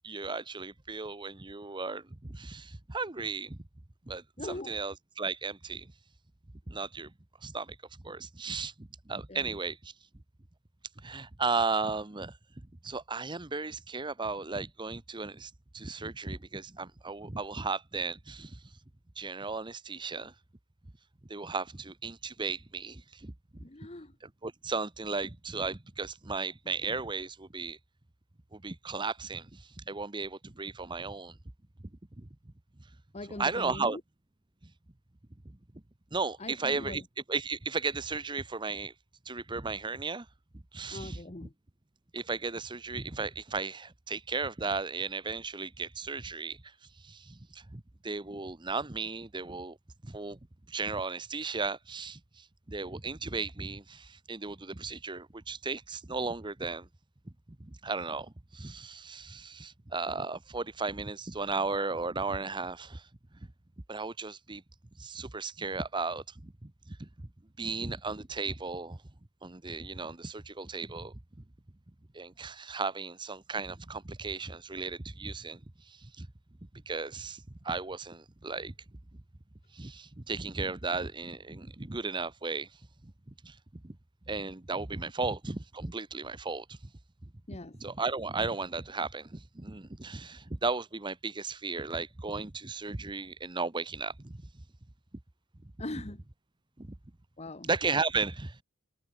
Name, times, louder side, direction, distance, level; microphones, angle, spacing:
voice 1, 0.0-3.6 4.1-5.9 6.7-7.1 7.4-7.8 8.0-9.9 11.0-12.4 12.8-18.6 19.2-20.3 21.3-23.6 24.2-27.8 28.5-31.4 32.2-32.3 33.4-34.0 35.4-35.6 36.1-37.0 37.3-38.9 39.3-40.3 40.7-41.2 42.1-46.6 47.0-49.8 50.0-50.4 50.7-56.9 57.6-63.1 63.9-64.6 65.0-67.1 67.6-69.0 69.4-71.1 72.1-75.6 75.9-76.3 76.9-78.7 79.7-82.7 83.0-83.1 83.4-83.6 83.8-84.0 84.3-86.8 87.8-94.4 96.8-96.9 97.6-98.6, right 4 dB, 20° right, 0.9 m, -35 dB
voice 2, 4.4-4.8 9.3-9.6 23.6-24.1 33.1-34.0 36.4-37.0 40.9-41.5 87.5-87.8 95.8-96.2 97.4-97.7, left 2 dB, 30° left, 1.3 m, -41 dB
head